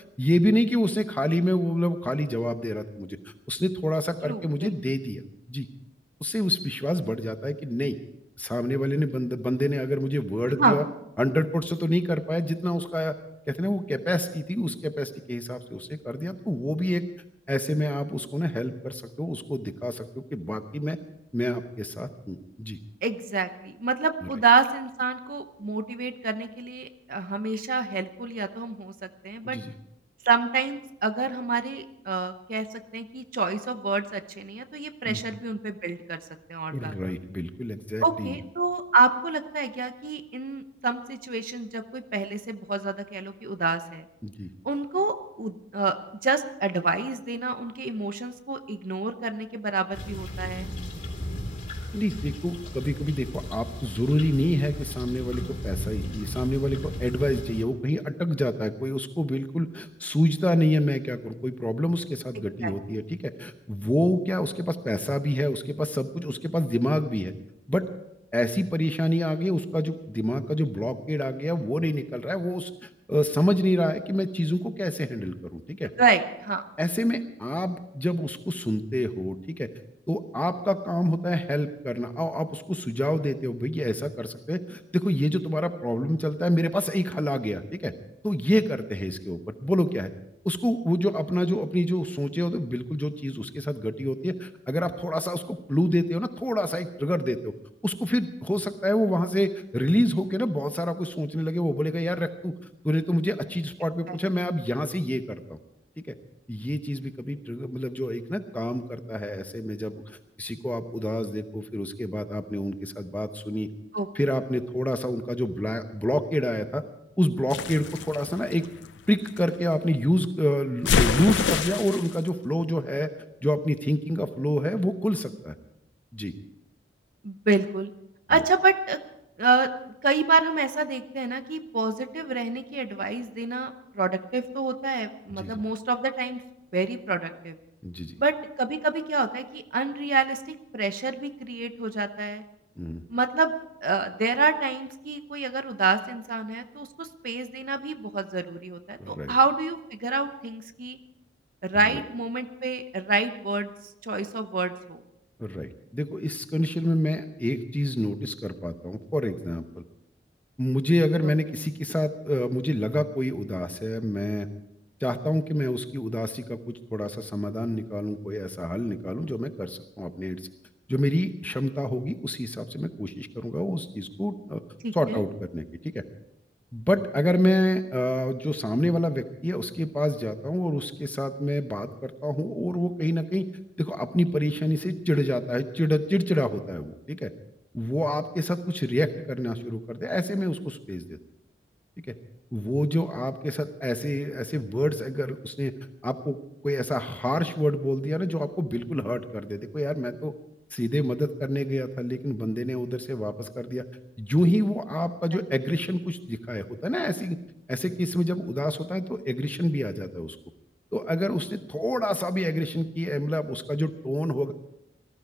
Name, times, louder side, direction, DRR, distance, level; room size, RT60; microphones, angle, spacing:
voice 1, 0.0-5.2 5.5-5.7 6.2-8.0 8.4-10.8 11.2-13.1 13.5-17.0 17.5-21.0 21.3-22.8 29.4-29.7 35.0-35.2 36.7-38.4 44.2-44.5 51.9-67.3 67.7-67.8 68.3-75.9 76.8-79.7 80.1-87.9 88.2-90.1 90.4-97.5 97.8-102.5 102.8-105.6 106.1-106.2 106.5-113.7 114.1-116.8 117.2-118.6 119.1-123.1 123.4-125.5 126.1-126.3 135.3-135.6 137.8-138.2 142.8-143.0 149.0-149.3 151.9-152.0 155.4-159.6 160.6-164.5 165.0-170.4 170.9-174.6 174.9-176.0 176.7-183.4 183.8-187.3 187.7-191.2 192.1-192.2 192.5-195.7 196.0-196.4 196.6-200.3 200.7-203.8 204.2-207.4 207.7-210.4 210.9-214.5, equal, 10° left, 8 dB, 0.8 m, -27 dB
voice 2, 4.2-4.7 10.5-10.9 23.0-29.6 30.3-32.7 32.9-36.2 36.5-37.1 38.0-44.1 44.6-46.0 46.2-50.7 62.4-63.0 76.0-76.6 104.1-104.2 113.9-114.1 127.2-127.9 128.3-129.0 129.4-129.7 130.0-136.4 136.7-137.6 138.2-142.4 143.1-143.5 143.8-151.0 151.6-153.7 154.0-155.0 174.8-175.2, right 4 dB, 50° right, 10 dB, 0.8 m, -27 dB
sound 1, 49.9-57.6, left 1 dB, 45° left, 2.6 m, -35 dB
sound 2, 117.5-119.4 120.9-122.2, left 5 dB, 90° left, 0.5 m, -26 dB
19.5 x 14.0 x 4.7 m, 0.82 s
head